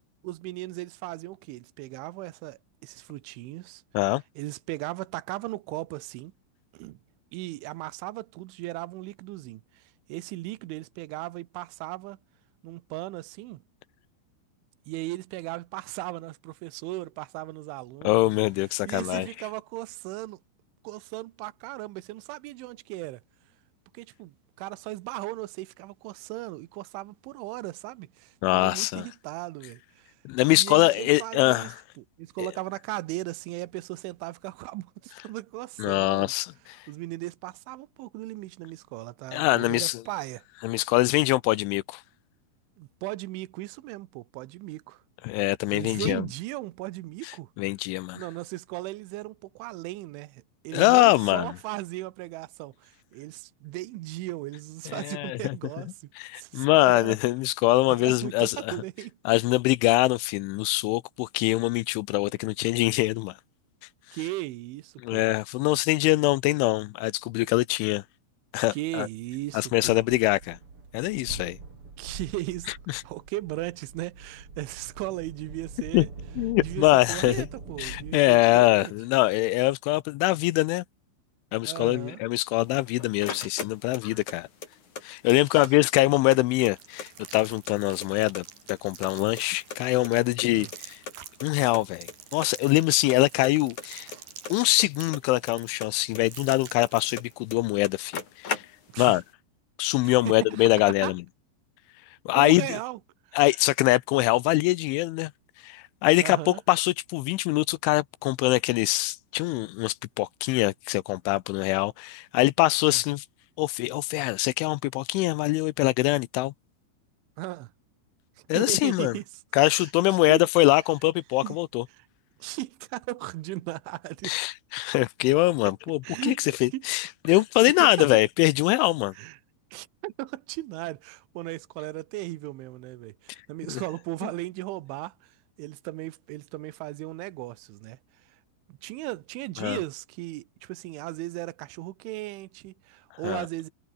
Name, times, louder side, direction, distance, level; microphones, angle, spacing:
voice 1, 0.2-3.8 4.4-6.3 6.7-7.0 7.3-12.2 12.6-13.6 14.9-18.3 18.9-20.4 20.8-23.2 23.9-30.1 30.5-36.3 36.9-40.4 40.7-40.9 42.8-45.0 45.7-47.5 48.1-56.1 56.4-57.2 58.0-59.1 64.1-65.2 68.7-70.0 72.0-72.8 73.0-76.1 76.6-78.9 81.6-82.2 85.5-85.7 90.5-90.7 98.9-99.2 100.0-101.1 102.4-103.0 103.3-103.4 106.2-106.6 112.8-113.0 117.4-117.7 118.5-119.2 119.6-119.9 120.3-120.4 121.4-121.6 121.9-122.1 122.4-124.4 126.0-126.4 126.7-127.4 127.8-128.1 129.1-129.4 129.7-138.0 138.7-143.7, right 19 dB, 80° right, 3.3 m, -37 dB
voice 2, 18.0-19.3 28.4-29.1 30.3-31.7 32.4-32.5 35.8-36.8 39.3-40.0 40.6-42.0 45.2-46.3 47.6-48.2 50.7-51.6 54.9-55.6 56.2-58.6 59.3-63.3 65.0-68.0 68.5-69.1 69.5-70.6 70.9-71.6 75.9-76.1 76.4-77.5 77.8-80.8 81.5-84.5 85.0-91.0 91.4-94.1 94.5-98.6 99.0-99.2 99.8-101.2 102.3-102.7 103.3-105.3 105.6-113.2 113.6-116.5 118.5-119.1 119.5-121.8 124.2-129.1 133.7-133.8 139.6-139.8 143.2-143.5, left 19 dB, 80° left, 3.0 m, -23 dB
sound 1, 69.2-78.2, right 4 dB, 30° right, 5.0 m, -43 dB
sound 2, 82.6-84.4 84.6-85.7 86.0-86.1 86.3-87.7 88.0-88.8 89.0-90.5 90.7-90.8 91.1-91.2 91.4-91.5 91.7-92.1 92.4-92.8 93.1-95.5 95.8-97.2 97.5-97.6 97.8-99.1, left 6 dB, 40° left, 4.2 m, -37 dB
sound 3, 86.5-97.4, right 9 dB, 50° right, 3.7 m, -48 dB
omnidirectional pair, 5.8 m